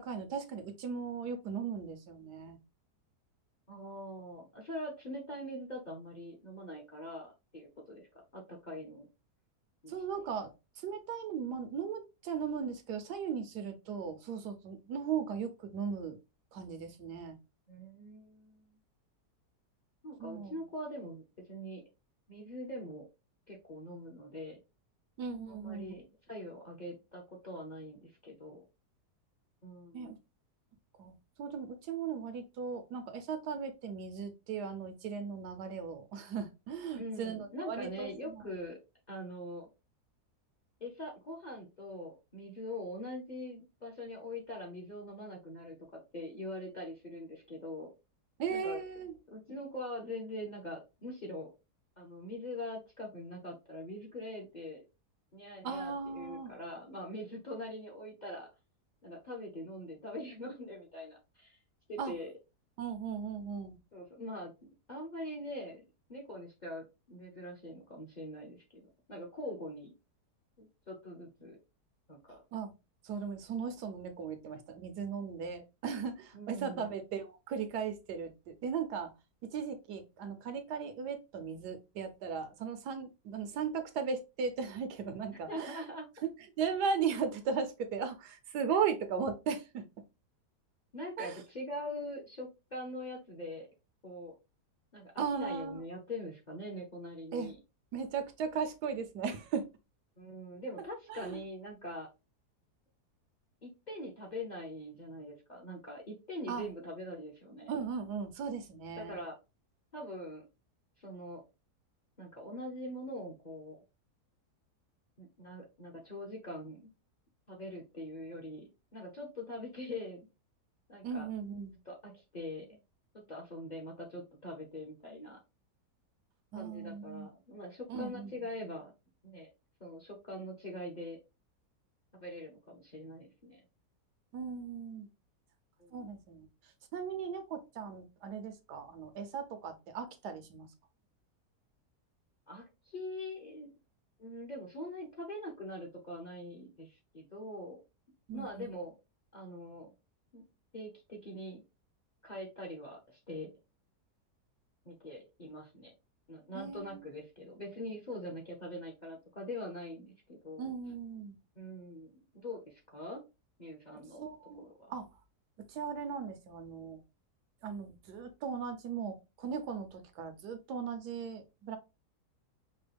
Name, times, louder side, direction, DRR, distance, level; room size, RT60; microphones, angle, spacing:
voice 1, 0.0-2.6 9.9-16.2 16.5-17.4 20.2-20.5 25.2-25.9 29.9-30.2 31.0-38.4 48.4-49.2 55.6-56.5 62.0-62.1 62.8-63.8 72.5-72.7 73.0-79.1 79.4-85.8 86.2-89.8 91.2-91.4 95.2-95.8 97.3-97.5 97.9-99.7 101.1-101.4 106.5-106.6 107.7-109.2 121.0-121.7 126.5-127.3 127.9-128.3 134.3-135.1 135.9-136.5 136.9-140.7 148.3-148.7 156.5-157.2 160.6-161.3 164.2-165.1 165.7-167.0 167.6-171.8, right 6 dB, 80° right, 8 dB, 1.3 m, -37 dB
voice 2, 3.7-8.1 8.3-9.1 9.8-10.2 17.7-18.6 20.0-21.8 22.3-23.0 23.5-24.6 25.5-28.6 29.6-30.1 36.9-38.8 39.1-39.7 40.8-47.9 48.5-48.8 49.3-51.5 52.0-54.8 55.3-58.5 59.0-61.6 61.9-62.3 63.9-64.5 64.9-65.8 66.1-69.9 70.6-71.6 72.1-72.4 76.3-76.9 85.5-86.1 90.9-93.7 94.0-94.3 94.9-97.6 100.2-102.1 103.6-107.7 108.9-109.4 109.9-110.5 111.0-111.4 112.2-113.8 115.2-116.9 117.5-120.3 120.9-121.3 121.8-122.8 123.3-125.4 126.5-128.9 129.2-129.5 129.8-131.2 132.2-133.6 135.8-136.1 142.5-143.7 144.2-147.8 148.3-148.9 149.3-149.9 150.3-150.4 150.7-151.6 152.2-153.5 154.9-155.9 156.3-160.7 161.6-163.2 163.6-164.3 164.6-164.7, left 1 dB, 35° left, -1 dB, 0.8 m, -43 dB
5.3 x 2.2 x 3.3 m, 0.27 s
omnidirectional pair, 1.7 m